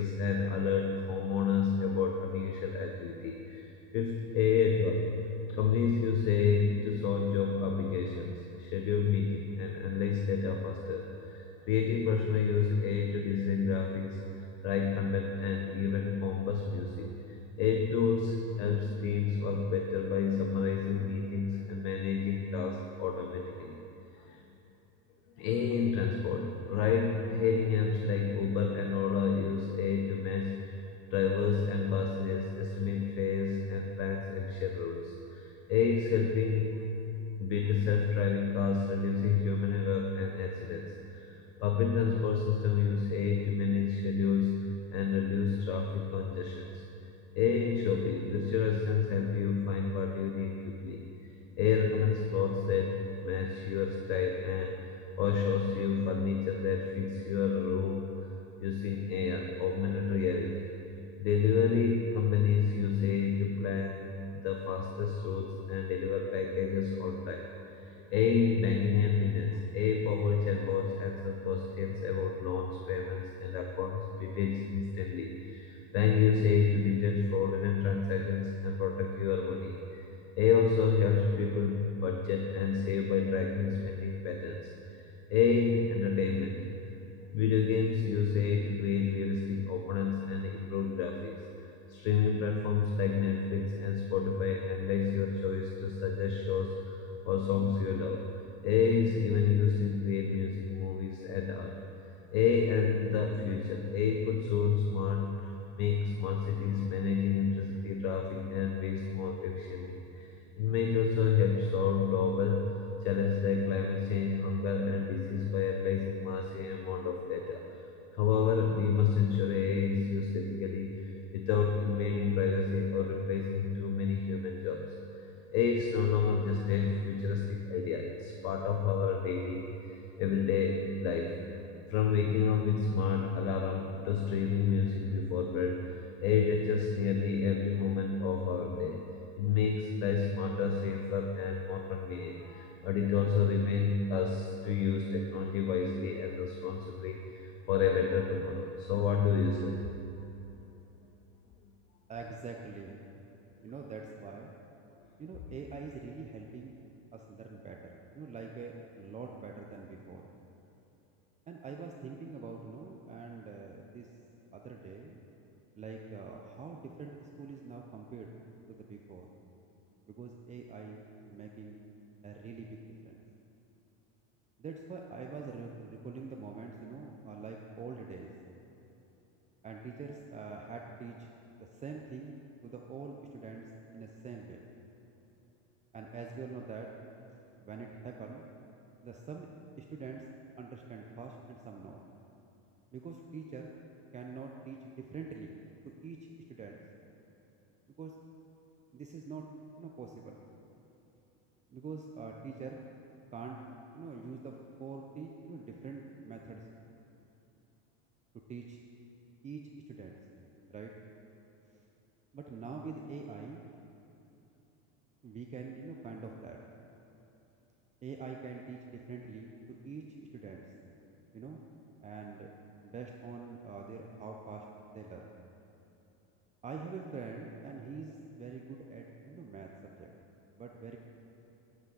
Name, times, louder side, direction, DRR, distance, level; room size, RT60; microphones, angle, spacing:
voice 1, 0.0-5.0 5.5-23.8 24.1-24.4 25.4-30.8 31.1-36.9 37.4-46.8 47.4-51.0 51.6-58.1 58.6-60.7 61.2-64.1 64.4-80.0 80.4-86.6 87.3-97.0 97.2-98.2 98.6-101.8 102.3-110.3 110.6-112.7 113.0-117.6 118.1-125.3 125.5-131.3 131.9-139.0 139.4-149.8, left 6 dB, 70° left, 3 dB, 0.8 m, -30 dB
voice 2, 152.1-153.1 153.6-154.5 155.2-156.8 157.1-160.3 161.5-164.1 164.5-165.1 165.7-168.3 168.7-169.3 170.1-171.8 172.2-172.7 173.0-173.2 174.6-178.3 179.6-181.3 181.6-182.3 182.6-184.6 185.9-186.9 187.6-188.4 189.0-189.5 189.8-190.2 190.6-192.0 192.9-193.7 194.1-195.6 196.0-196.2 196.5-196.8 198.0-198.2 198.9-199.4 199.8-200.4 201.7-202.8 203.3-203.6 203.9-206.7 208.5-208.8 209.4-209.6 209.9-210.2 210.7-210.9 212.3-213.6 215.2-216.6 218.0-220.0 220.3-220.7 221.3-221.6 222.0-222.5 222.8-225.3 226.6-230.1 230.6-231.0, right 5 dB, 20° right, 1 dB, 0.5 m, -45 dB
9.5 x 8.2 x 3.9 m, 2.9 s
supercardioid pair, 115°, 33 cm